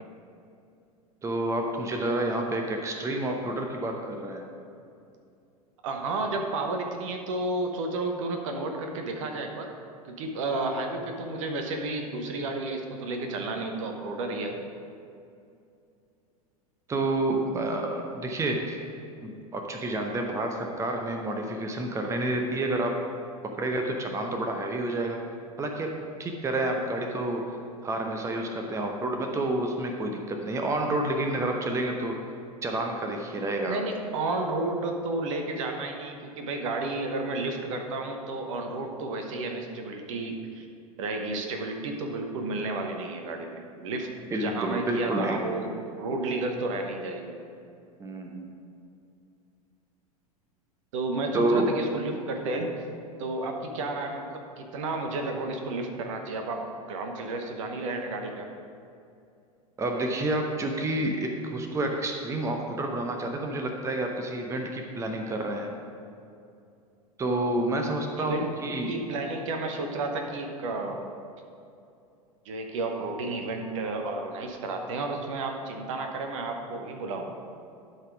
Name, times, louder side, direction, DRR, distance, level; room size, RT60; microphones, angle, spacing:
voice 1, 1.2-4.4 16.9-18.8 19.2-23.0 23.4-25.2 25.6-27.5 27.8-32.2 32.6-33.8 44.3-45.4 48.0-48.5 51.3-51.8 59.8-65.7 67.2-69.0, right 1 dB, 15° right, 3 dB, 0.8 m, -29 dB
voice 2, 5.8-9.7 10.0-14.6 33.6-40.6 41.0-47.4 50.9-52.9 53.2-58.5 68.2-68.5 68.9-71.0 72.4-77.3, right 2 dB, 55° right, 4 dB, 1.0 m, -32 dB
12.0 x 4.2 x 4.9 m, 2.5 s
figure-of-eight pair, 85°, 19 cm